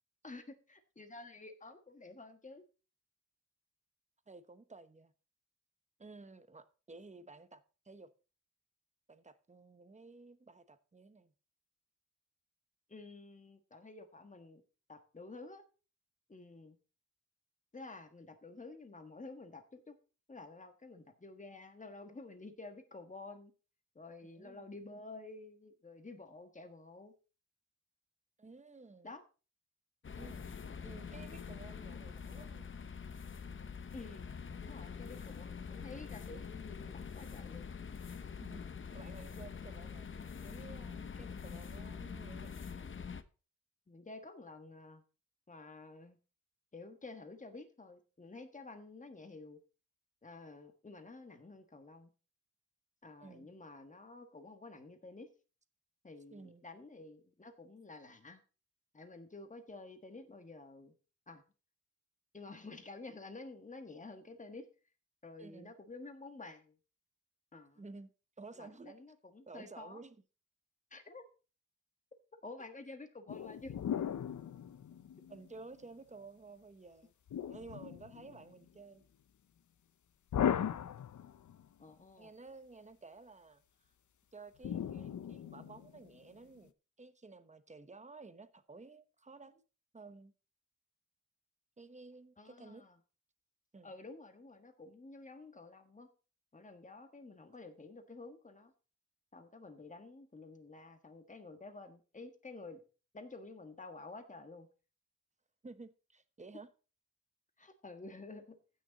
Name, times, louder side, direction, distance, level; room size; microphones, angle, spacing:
voice 1, 0.2-2.6 12.9-14.6 14.9-15.6 16.3-16.8 17.7-20.0 20.3-23.5 23.9-27.1 29.0-29.2 33.9-34.3 34.6-37.7 43.9-45.0 45.5-46.2 46.7-49.6 50.2-52.1 53.0-55.3 56.0-58.4 58.9-60.9 61.3-61.4 62.3-64.7 65.2-66.7 67.5-67.8 68.6-70.0 70.9-71.2 72.4-73.8 81.8-82.3 92.4-93.0 93.8-96.1 96.5-98.7 99.3-102.8 103.1-104.7 107.6-108.6, left 3 dB, 25° left, 1.6 m, -51 dB
voice 2, 4.3-5.1 6.0-8.1 9.1-11.3 24.2-24.7 28.4-29.1 30.1-30.5 30.8-32.7 38.4-38.6 38.9-42.6 53.2-53.5 56.3-56.6 65.4-65.7 67.8-68.1 68.4-69.0 69.5-70.2 75.3-77.1 77.4-79.0 82.2-83.6 84.3-86.7 87.0-89.6 89.9-90.3 91.8-92.9 93.7-93.9 105.6-106.7, right 3 dB, 25° right, 1.0 m, -53 dB
sound 1, 30.0-43.2, left 6 dB, 40° left, 0.8 m, -45 dB
sound 2, 73.3-75.6 77.3-78.5 80.3-81.6 84.6-86.1, left 9 dB, 75° left, 0.7 m, -37 dB
15.0 x 6.4 x 4.0 m
wide cardioid pair, 120°, 30 cm